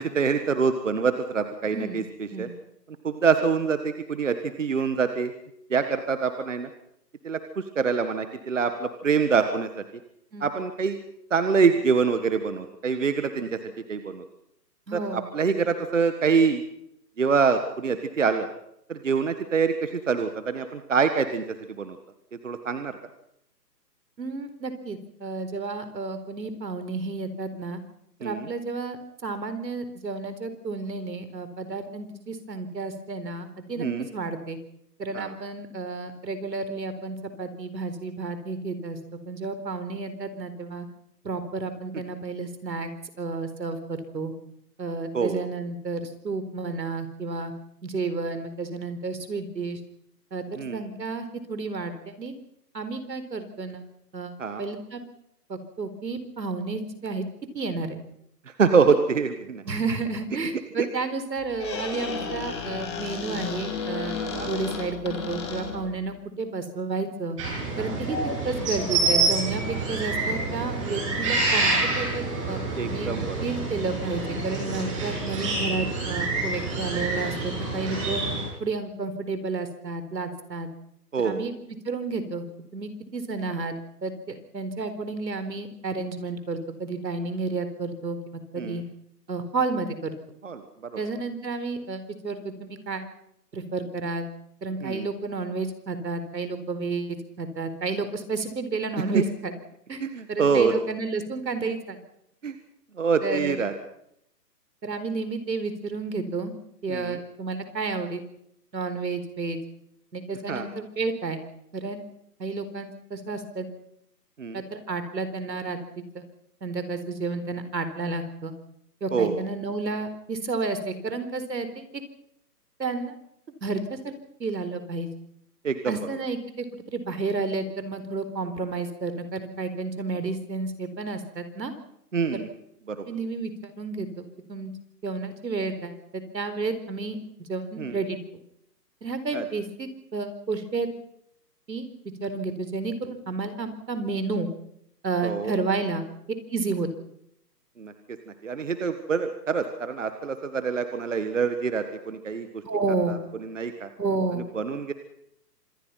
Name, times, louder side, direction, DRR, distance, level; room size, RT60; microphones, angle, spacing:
voice 1, 0.0-2.5 3.0-5.3 5.7-6.7 7.2-9.8 10.4-11.0 11.3-13.6 13.9-14.2 14.9-16.6 17.2-18.5 18.9-22.0 22.4-23.0 28.2-28.5 33.8-34.1 35.1-35.3 45.1-45.4 50.5-50.8 54.4-54.6 58.6-59.6 60.8-60.9 64.1-64.5 67.7-68.0 72.8-73.5 81.1-81.4 88.6-88.8 90.4-91.0 94.8-95.1 99.1-99.2 100.0-100.8 102.4-102.5 103.0-103.7 106.9-107.2 110.5-110.7 114.4-114.6 119.1-119.4 125.6-126.0 132.1-132.5 132.9-133.0 137.8-138.0 139.3-139.4 145.2-145.5 147.8-148.2 148.4-152.6 153.1-153.9 154.4-154.9, right 5 dB, 50° right, 9 dB, 1.6 m, -25 dB
voice 2, 1.7-2.0 2.3-2.5 10.3-10.5 14.9-15.2 24.2-27.8 28.2-34.6 35.0-39.0 39.3-40.9 41.2-42.9 43.2-44.3 44.8-47.5 47.8-49.8 50.3-52.3 52.7-53.8 54.1-55.1 55.5-57.2 57.5-58.0 59.6-64.2 64.5-67.4 67.8-72.6 72.9-73.1 73.4-78.2 78.6-80.7 81.2-81.5 81.8-82.5 82.7-83.8 84.0-88.2 88.5-88.8 89.3-90.1 91.0-93.1 93.5-94.3 94.6-99.5 99.9-100.0 100.3-102.0 103.2-103.6 104.8-106.5 106.8-108.2 108.7-109.6 110.1-111.4 111.7-112.0 112.4-113.7 114.5-116.2 116.6-118.5 119.0-121.8 122.8-123.1 123.6-124.1 124.4-125.1 125.9-131.7 133.1-134.7 135.0-138.2 139.0-140.9 141.7-141.9 142.2-144.5 145.0-146.0 146.5-146.9 152.6-153.2 154.0-154.4, right 3 dB, 80° right, 10 dB, 4.3 m, -31 dB
Squeak, 61.4-66.0, left 5 dB, 15° left, 3.0 m, -33 dB
sound 1, 67.4-78.4, right 3 dB, 20° right, 7.7 m, -27 dB
26.0 x 20.0 x 5.8 m, 0.75 s
hypercardioid pair, 180°, 50 cm